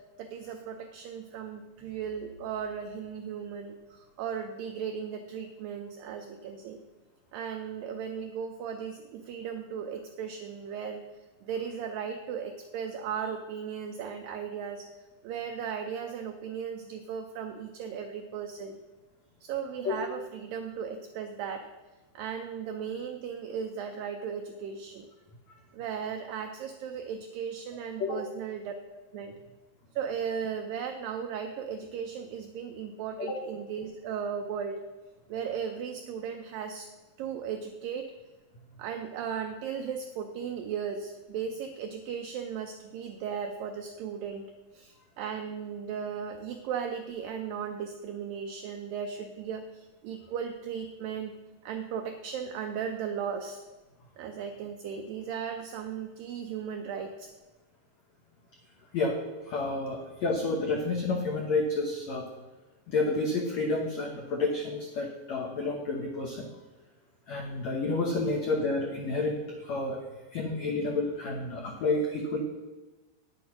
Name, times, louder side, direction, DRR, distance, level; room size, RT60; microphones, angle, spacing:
voice 1, 0.2-6.8 7.3-11.0 11.4-14.9 15.2-18.8 19.4-21.7 22.2-25.1 25.7-28.7 29.1-29.3 30.0-34.8 35.3-36.9 37.2-38.1 38.8-44.5 44.7-51.3 51.6-53.6 54.2-57.3, right 7 dB, 90° right, 6 dB, 2.0 m, -36 dB
voice 2, 59.4-62.2 62.9-66.5 67.3-70.0 70.3-72.4, left 3 dB, 85° left, 1 dB, 1.5 m, -30 dB
9.3 x 8.3 x 5.8 m, 1.2 s
omnidirectional pair, 4.7 m